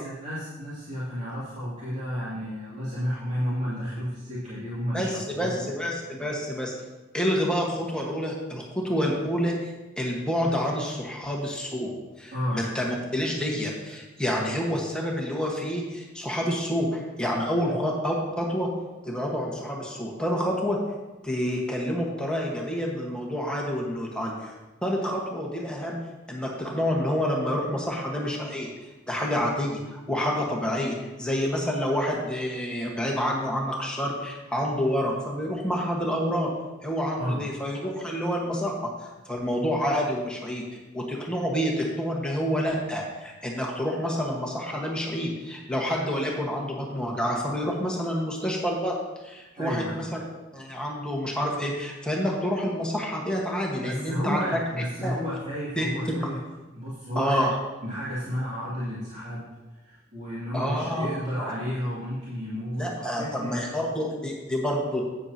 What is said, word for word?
الناس ناس كان يعرفها وكده يعني الله يسامحهم يعني هم اللي دخلوه في السكة دي، هم اللي بس، حطوه بس، بس، بس، بس، الغي بقى الخطوة الأولى، الخطوة الأولى البُعد عن صحاب السوء، ما آه. أنت ما تقوليش ديّة، يعني هو السبب اللي هو فيه صحاب السوء، يعني أول خ أول خطوة تبعدوا عن صحاب السوء، تاني خطوة تكلموا بطريقة إيجابية إن الموضوع عادي وإنه يتعالج، تالت خطوة ودي الأهم إنك تقنعه إن هو لمّا يروح مصحة ده مش عيب، ده حاجة عادية وحاجة طبيعية، زي مثلًا لو واحد بعيد عنّه وعنّك الشر عنده ورم فبيروح معهد الأورام، هو عنده آه. دي فيروح اللي هو المصحة، فالموضوع عادي ومش عيب، وتقنعه بإيه، تقنعه إن هو لأ، إنك تروح مثلًا مصحة ده مش عيب، لو حد وليكن عنده بطنه وجعاه فبيروح مثلًا مستشفى البطن، أيوه، واحد أيوه. مثلًا عنده مش عارف إيه، فإنك تروح المصحة ديّة عادي لإن بس أنت هو عندك بس علاج هو خايف ت هو تق خايف بُص هو خايف آه. من حاجة اسمها أعراض الانسحاب، وإن هو مش آه. هيقدر عليها وممكن يموت لأ، وحاجات طب ما كده. هي برضه دي دي برضه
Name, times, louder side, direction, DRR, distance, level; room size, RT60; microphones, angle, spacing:
voice 1, 0.0-5.1 5.4-5.7 12.3-12.7 17.5-17.8 37.2-37.4 49.6-50.0 53.8-56.4 56.7-57.4 57.8-59.5 59.8-63.7, equal, 35° right, -11 dB, 2.4 m, -32 dB
voice 2, 4.9-6.7 7.1-18.7 19.0-20.8 21.2-24.5 24.8-26.0 26.3-28.7 29.1-36.5 36.8-40.6 40.9-49.0 49.2-50.1 50.5-54.6 55.0-55.2 55.8-55.9 57.1-57.6 60.5-61.1 61.4-61.5 62.7-65.0, equal, 5° left, -2 dB, 1.3 m, -28 dB
11.0 x 8.9 x 2.8 m, 1.1 s
head